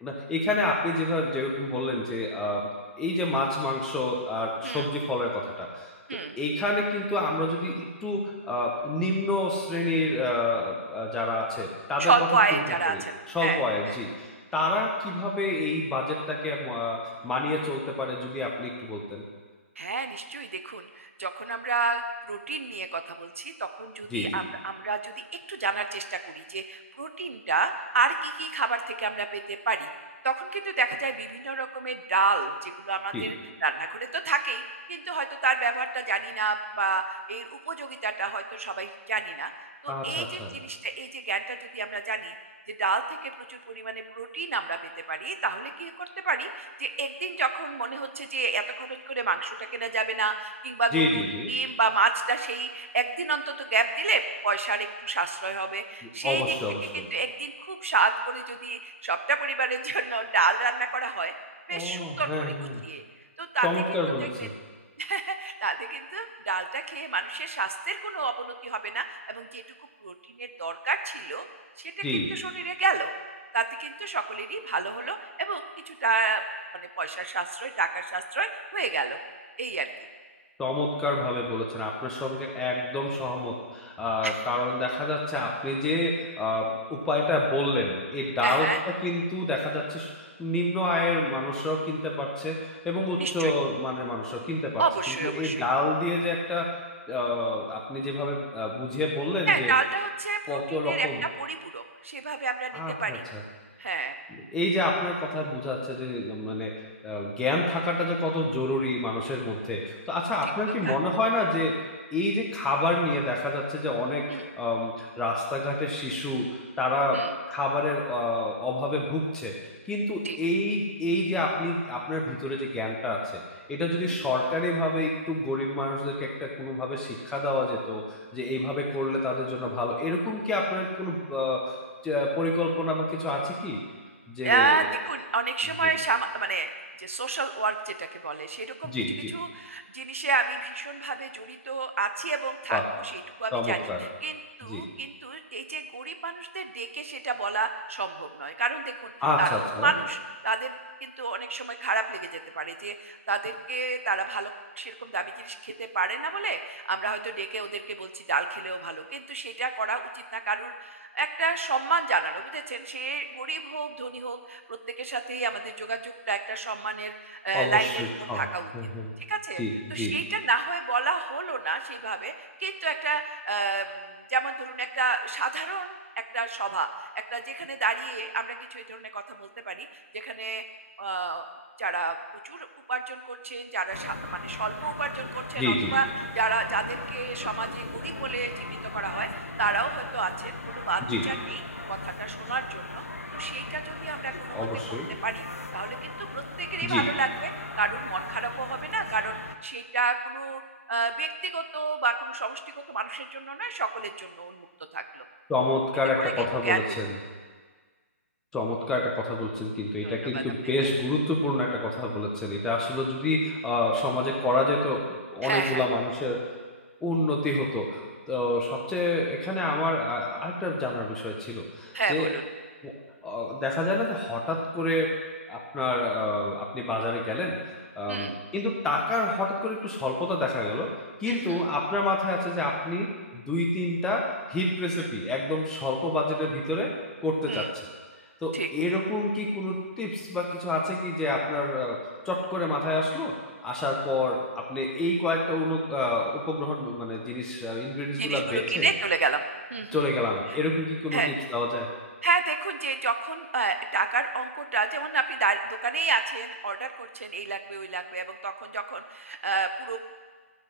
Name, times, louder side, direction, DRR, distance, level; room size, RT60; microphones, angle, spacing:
voice 1, 0.0-2.7 3.0-6.0 6.4-12.1 12.5-12.6 12.9-14.3 14.5-19.2 24.1-24.4 33.1-33.2 39.9-40.5 50.9-51.5 56.2-57.1 61.7-62.8 63.6-64.5 72.0-72.3 80.6-96.8 97.1-99.7 100.5-101.2 102.7-103.4 104.3-106.7 107.0-119.6 119.9-123.4 123.7-131.8 132.0-133.8 134.3-134.8 135.8-135.9 138.8-139.3 142.7-142.9 143.5-144.0 144.6-144.8 149.2-149.9 167.5-168.4 168.7-169.1 169.6-170.2 185.6-185.9 191.1-191.2 194.5-195.1 196.8-197.1 205.5-207.1 208.5-216.5 217.0-222.3 222.8-222.9 223.2-225.1 225.5-227.6 228.0-230.9 231.2-236.9 237.2-237.7 238.4-242.0 242.2-243.4 243.6-248.9 249.9-251.9, left 2 dB, 10° left, -1 dB, 1.4 m, -28 dB
voice 2, 12.0-13.6 13.9-14.0 19.8-25.1 25.5-29.9 30.2-33.3 33.6-34.6 34.9-39.5 39.8-42.3 42.8-56.5 57.1-61.3 61.7-62.5 62.8-63.0 63.4-63.7 64.4-64.5 65.0-69.6 70.0-71.5 71.8-72.0 72.3-73.1 73.5-76.4 76.7-79.2 79.6-79.9 84.2-84.4 88.4-88.8 93.2-93.5 94.8-95.6 99.5-101.1 101.4-103.2 103.8-104.2 110.8-111.0 114.3-114.5 117.1-117.3 120.2-120.4 124.2-124.3 134.4-136.7 137.0-138.9 139.3-143.8 144.2-149.1 149.4-150.2 150.4-152.3 152.5-154.5 154.8-160.0 160.3-168.0 168.3-168.7 169.3-169.6 169.9-176.0 176.3-179.9 180.1-180.6 181.0-181.4 181.8-182.1 182.4-186.1 186.4-191.6 191.9-193.0 193.3-194.7 195.2-195.4 195.7-197.5 197.8-199.4 199.6-200.6 200.9-202.6 202.9-204.7 204.9-205.2 206.2-206.8 210.0-210.4 215.4-215.9 221.9-222.4 228.1-228.4 231.3-231.7 235.0-235.1 237.5-237.7 238.5-238.7 248.2-249.4 249.7-250.1 250.5-250.6 251.1-251.3 252.2-260.0, right 4 dB, 65° right, 8 dB, 0.8 m, -29 dB
sound 1, 183.9-199.6, left 2 dB, 80° left, 0.8 m, -38 dB
13.5 x 6.6 x 5.6 m, 1.5 s
figure-of-eight pair, 135°, 8 cm